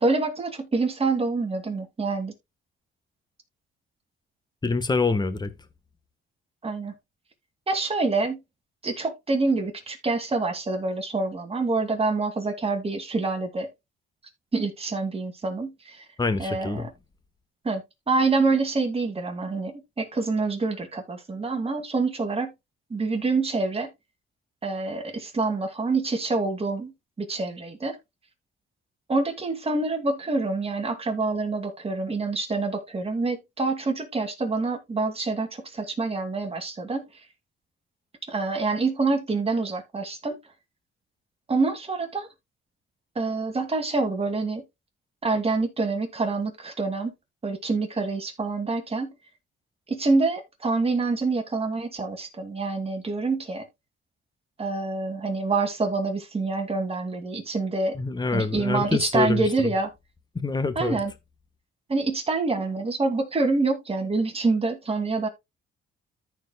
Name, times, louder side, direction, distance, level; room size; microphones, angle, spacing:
voice 1, 0.0-2.3 6.6-6.9 7.7-8.4 8.8-13.7 14.5-16.0 16.4-16.9 17.6-22.5 22.9-23.9 24.6-26.9 27.2-28.0 29.1-37.1 38.3-40.4 41.5-42.3 43.2-44.6 45.2-47.1 47.4-49.1 49.9-53.6 54.6-58.0 58.3-59.9 60.8-61.1 61.9-65.3, right 3 dB, 30° right, 2.3 m, -26 dB
voice 2, 4.6-5.5 16.2-16.9 57.9-59.7 60.3-61.0, left 4 dB, 20° left, 1.2 m, -26 dB
14.0 x 4.6 x 2.2 m
cardioid pair, 90°, 20 cm